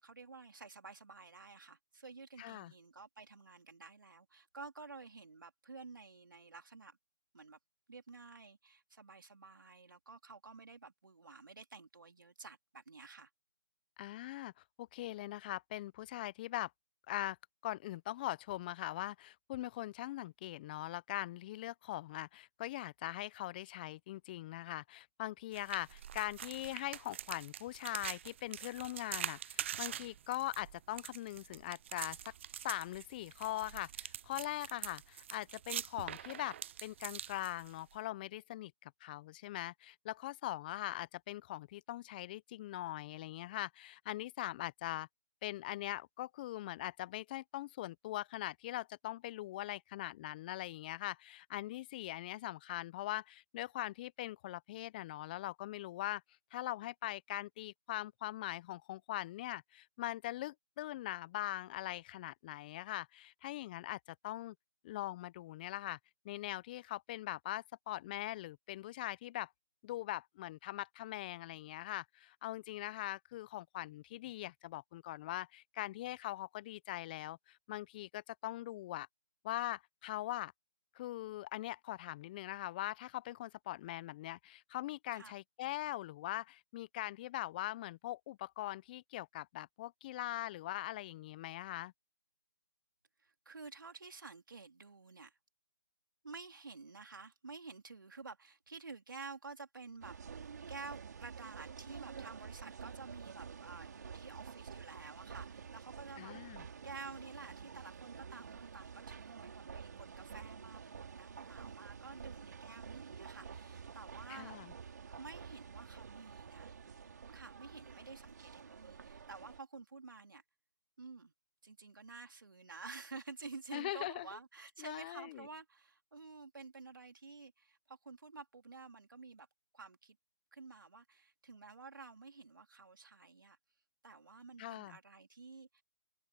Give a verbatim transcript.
เขาเรียกว่าอะไรใส่สบายๆได้อะค่ะเสื้อยืดกางเกงยีค่ะนก็ไปทำงานกันได้แล้วก็ก็เลยเห็นแบบเพื่อนในในลักษณะเหมือนแบบเรียบง่ายสบายๆแล้วก็เขาก็ไม่ได้แบบหวือหวาไม่ได้แต่งตัวเยอะจัดแบบเนี้ยค่ะอาโอเคเลยนะคะเป็นผู้ชายที่แบบอ่าก่อนอื่นต้องขอชมอะค่ะว่าคุณเป็นคนช่างสังเกตเนาะแล้วการที่เลือกของอะก็อยากจะให้เขาได้ใช้จริงๆน่ะค่ะบางทีอะค่ะการที่ให้ของขวัญผู้ชายที่เป็นเพื่อนร่วมงานน่ะบางทีก็อาจจะต้องคำนึงถึงอาจจะสักสามหรือสี่ข้ออะค่ะข้อแรกอะค่ะอาจจะเป็นของที่แบบเป็นกลางๆเนาะเพราะเราไม่ได้สนิทกับเขาใช่ไหมแล้วข้อสองอะค่ะอาจจะเป็นของที่ต้องใช้ได้จริงหน่อยอะไรเงี้ยค่ะ อันที่สามอาจจะเป็นอันเนี้ยก็คือเหมือนอาจจะไม่ใช่ต้องส่วนตัวขนาดที่เราจะต้องไปรู้อะไรขนาดนั้นอะไรอย่างเงี้ยค่ะอันที่สี่อันเนี้ยสำคัญเพราะว่าด้วยความที่เป็นคนละเพศอะเนาะแล้วเราก็ไม่รู้ว่าถ้าเราให้ไปการตีความความหมายของของขวัญเนี่ยมันจะลึกตื้นหนาบางอะไรขนาดไหนอะค่ะถ้าอย่างงั้นอาจจะต้องลองมาดูเนี่ยแหละค่ะในแนวที่เขาเป็นแบบว่าสปอร์ตแมนหรือเป็นผู้ชายที่แบบดูแบบเหมือนทะมัดทะแมงอะไรอย่างเงี้ยค่ะ เอาจริงๆนะคะคือของขวัญที่ดีอยากจะบอกคุณก่อนว่าการที่ให้เขาเขาก็ดีใจแล้วบางทีก็จะต้องดูอะว่าเขาอะคืออันเนี้ยขอถามนิดหนึ่งนะคะว่าถ้าเขาเป็นคนสปอร์ตแมนแบบเนี้ยเขามีการใช้ค่ะ แก้วหรือว่ามีการที่แบบว่าเหมือนพกอุปกรณ์ที่เกี่ยวกับแบบพวกกีฬาหรือว่าอะไรอย่างงี้ไหมอะคะคือเท่าที่สังเกตดูเนี่ยไม่เห็นนะคะไม่เห็นถือคือแบบที่ถือแก้วก็จะเป็นแบบแก้วกระดาษที่แบบทางบริษัทก็จะมีแบบอ่าอยู่ที่ออฟฟิศอยู่แล้วอะค่ะแล้วเขาก็จะแบบอาแก้วนี้แหละที่แต่ละคนก็ต่างคนต่างก็ถือไว้แบบมีกดกาแฟมากดน้ำเปล่ามาก็ดื่มในแก้วนี้อะค่ะแต่ว่าค่ะไม่เห็นว่าเขามีนะค่ะไม่เห็นไม่ได้สังเกตเห็นว่ามีแต่ว่าพอคุณพูดมาเนี่ยอืม จริงๆก็น่าซื้อนะจริงๆก็แบบว่าใช่ใช่ไหมคะเพราะว่าเออเป็นเป็นอะไรที่พอคุณพูดมาปุ๊บเนี่ยมันก็มีแบบความคิดขึ้นมาว่าถึงแม้ว่าเราไม่เห็นว่าเขาใช้อะแต่ว่ามันค่ะ เป็นอะไรที่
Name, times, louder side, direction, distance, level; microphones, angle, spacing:
voice 1, 0.0-7.0 7.3-7.6 7.9-13.3 85.1-85.4 93.2-95.4 96.2-106.3 106.8-114.6 115.2-116.7 117.3-120.4 121.0-121.3 121.6-129.5 129.7-130.2 130.5-133.6 134.0-135.8, right 4 dB, 75° right, 3.7 m, -51 dB
voice 2, 2.4-2.7 14.0-14.5 14.8-16.7 17.1-17.4 17.6-32.3 32.6-45.1 45.4-56.2 56.5-64.5 64.8-66.0 66.2-69.5 69.8-79.1 79.4-80.5 80.9-91.9 106.2-106.6 114.3-114.7 123.7-124.3 124.8-125.5 134.6-135.0, left 15 dB, 25° left, 0.7 m, -42 dB
sound 1, 25.5-38.0, right 10 dB, 35° right, 0.6 m, -45 dB
sound 2, 100.0-119.6, right 6 dB, 55° right, 3.6 m, -49 dB
figure-of-eight pair, 145°, 11 cm